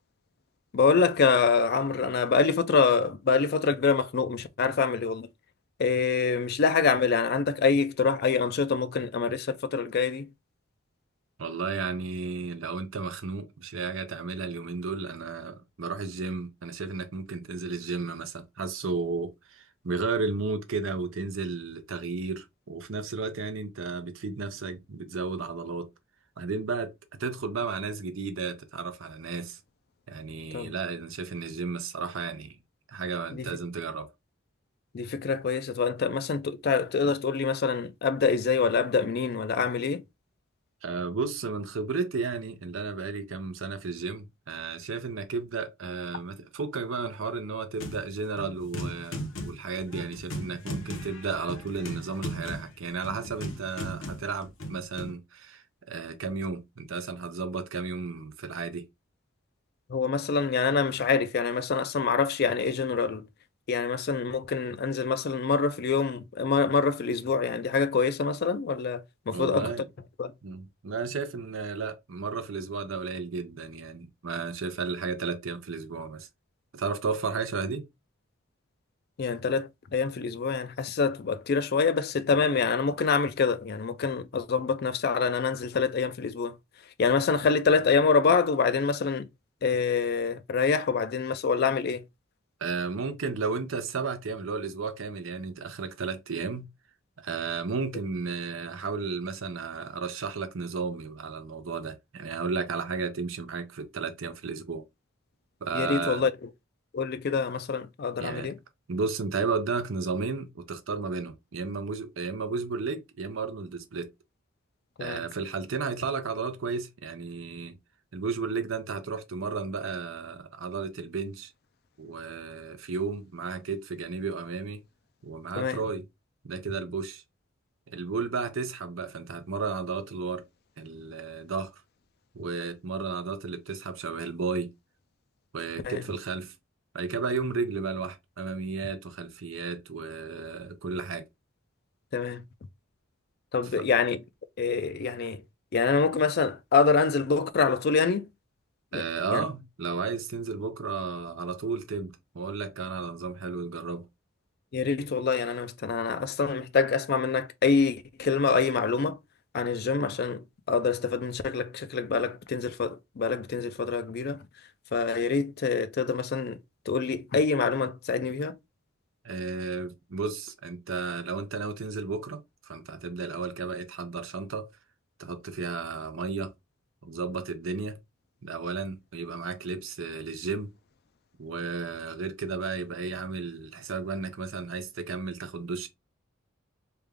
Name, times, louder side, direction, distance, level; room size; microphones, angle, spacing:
voice 1, 0.7-5.3 5.8-10.3 30.5-30.7 33.3-33.5 34.9-40.0 59.9-63.2 63.7-69.7 70.2-70.3 79.2-86.6 87.0-89.3 89.6-92.0 105.7-106.3 106.9-108.6 115.0-115.2 125.6-125.8 135.8-136.0 142.1-142.4 143.5-144.2 144.6-145.4 145.7-148.3 148.9-149.0 149.3-149.4 154.7-159.2 159.5-164.4 164.9-166.6 166.9-168.6, left 5 dB, 50° left, 0.4 m, -25 dB
voice 2, 11.4-25.9 26.4-29.6 30.1-32.6 32.9-34.1 40.8-58.8 69.3-69.9 70.4-76.3 76.7-77.9 92.6-96.7 97.2-104.8 105.6-106.3 108.2-108.5 108.9-114.1 115.0-117.8 118.1-121.5 122.0-124.8 125.2-126.1 126.4-127.2 127.9-130.4 130.8-131.7 132.3-134.7 135.5-136.5 136.9-141.3 143.8-143.9 148.9-154.1 169.2-174.7 175.2-176.5 177.0-178.0 178.4-180.7 181.4-185.9, right 4 dB, 80° right, 0.6 m, -33 dB
sound 1, 47.8-48.1 48.4-55.1, equal, 80° left, 0.9 m, -37 dB
3.3 x 2.3 x 3.3 m
head